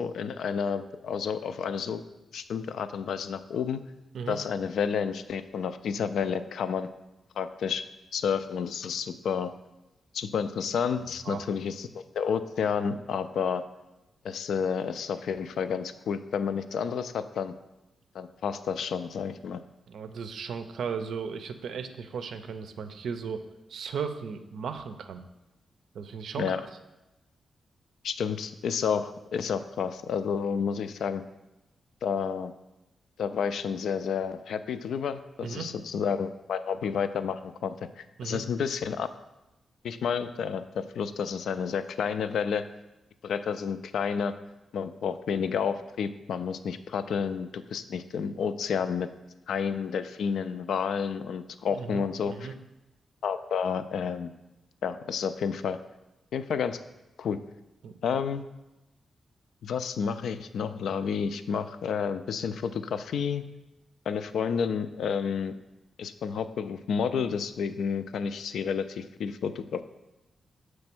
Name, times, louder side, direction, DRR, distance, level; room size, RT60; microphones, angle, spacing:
voice 1, 0.0-2.0 2.3-3.8 4.3-6.9 7.4-7.8 8.1-9.5 10.1-13.6 14.2-17.5 18.1-19.6 26.4-26.7 28.0-31.2 32.0-32.5 33.2-39.1 39.8-42.7 43.2-44.3 44.7-49.1 49.5-52.5 53.2-54.3 54.8-55.8 56.3-56.8 57.2-57.4 58.0-58.4 59.6-63.4 64.1-65.5 66.0-69.8, left 6 dB, 90° left, 12 dB, 0.3 m, -30 dB
voice 2, 19.9-23.4 23.7-25.2 25.9-26.4 35.4-35.7 38.2-38.4 51.7-52.5 57.8-57.9, right 6 dB, 75° right, 9 dB, 0.5 m, -36 dB
6.9 x 3.2 x 6.0 m, 0.98 s
wide cardioid pair, 165°, 0 cm